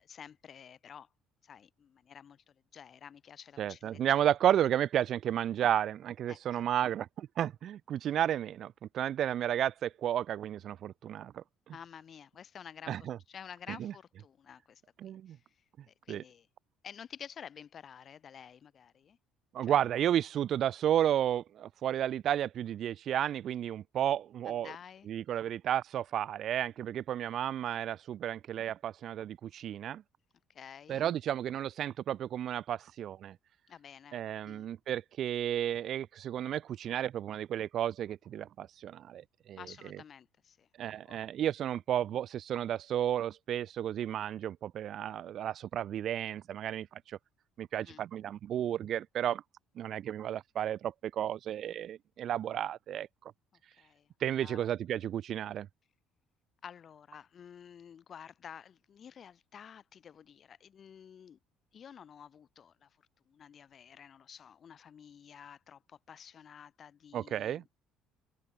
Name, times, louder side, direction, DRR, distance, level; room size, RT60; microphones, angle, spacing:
voice 1, 0.0-1.1 1.4-4.3 6.3-6.7 11.7-15.4 15.9-16.5 16.8-19.2 19.6-19.8 24.4-25.1 30.5-31.2 33.7-34.7 39.6-40.7 41.0-41.2 47.8-48.0 53.8-54.1 54.4-54.6 56.6-61.4 61.7-63.0 63.3-67.7, left 8 dB, 40° left, 0.7 m, -51 dB
voice 2, 3.6-11.7 12.9-13.2 13.7-13.9 15.0-15.4 16.1-16.2 19.5-24.7 25.1-30.0 30.9-33.4 34.1-39.6 40.8-47.2 47.6-49.4 49.8-53.1 54.2-55.7 67.1-67.6, right 10 dB, 55° right, 0.5 m, -32 dB
open air
cardioid pair, 120°, 0 cm